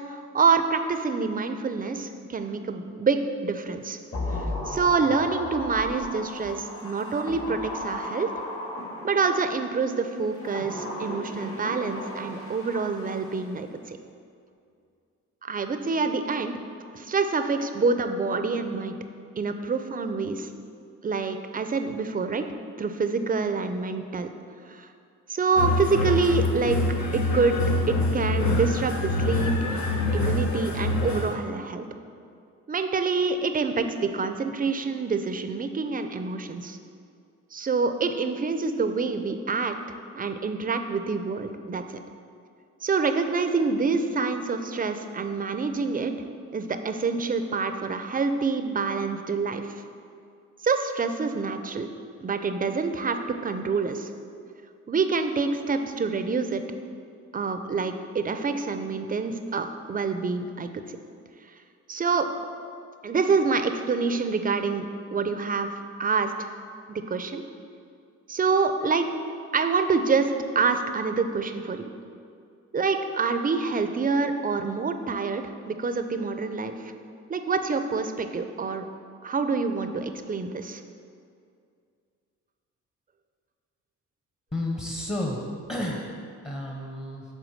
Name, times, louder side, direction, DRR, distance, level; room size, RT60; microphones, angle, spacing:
voice 1, 0.0-4.0 4.3-8.3 9.0-14.0 15.4-16.6 16.9-19.0 19.4-20.5 21.0-22.5 22.8-24.3 24.7-24.9 25.3-26.9 27.1-27.6 27.9-29.7 30.1-31.8 32.7-36.8 37.5-39.8 40.1-42.0 42.8-46.2 46.5-49.7 50.6-51.9 52.2-54.1 54.9-56.6 57.3-60.8 61.9-62.3 63.0-65.7 66.0-66.5 66.9-67.4 68.3-69.1 69.5-71.9 72.7-76.9 77.3-78.8 79.2-80.8, right 4 dB, 30° right, 8 dB, 0.5 m, -26 dB
sound 1, 4.1-9.6 10.2-13.4 13.7-13.8, left 2 dB, 45° left, 1.7 m, -35 dB
sound 2, 25.6-31.3, left 2 dB, 65° left, 1.1 m, -25 dB
voice 2, 84.5-86.1 86.4-87.2, left 1 dB, 20° left, 0 dB, 1.0 m, -31 dB
8.0 x 3.9 x 6.4 m, 2.3 s
cardioid pair, 90°, 30 cm